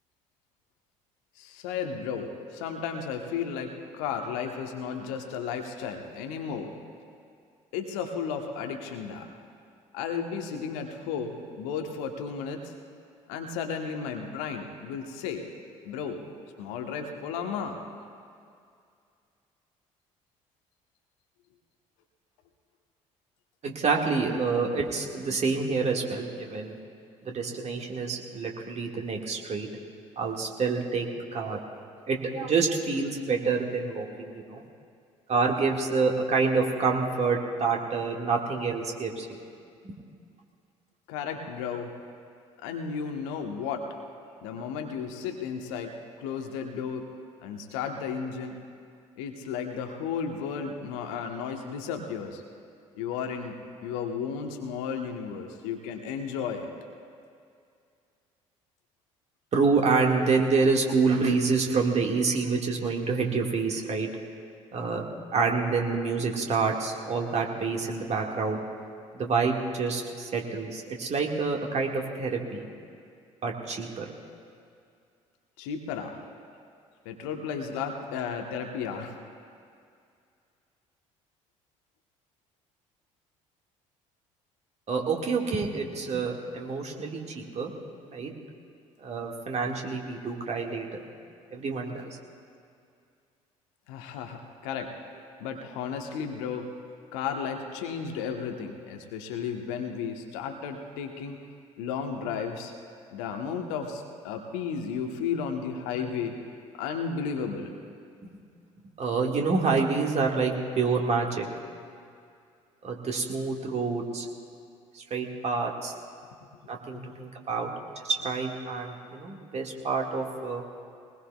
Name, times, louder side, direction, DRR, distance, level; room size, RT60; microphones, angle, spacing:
voice 1, 1.4-6.7 7.7-9.3 9.9-12.7 13.3-15.5 15.8-16.2 16.6-17.8 41.1-41.9 42.6-43.8 44.4-45.9 46.2-47.0 47.4-48.6 49.2-52.4 52.9-56.7 75.6-76.2 77.0-79.2 93.9-94.9 95.4-96.6 97.1-101.4 101.8-102.7 103.1-106.4 106.8-107.7 116.9-117.1 117.6-117.7, left 6 dB, 65° left, 4 dB, 1.2 m, -34 dB
voice 2, 23.6-26.8 27.3-29.7 30.2-31.6 32.1-34.6 35.3-39.4 59.5-64.1 64.7-65.0 65.3-68.7 69.1-72.7 73.4-74.1 84.9-87.7 88.1-88.3 89.0-91.0 91.5-92.2 108.2-108.3 109.0-111.4 112.8-114.3 115.0-115.9 116.7-117.7 118.0-120.6, right 4 dB, 40° right, 1 dB, 1.9 m, -27 dB
21.5 x 20.0 x 2.4 m, 2.3 s
figure-of-eight pair, 50°, 17 cm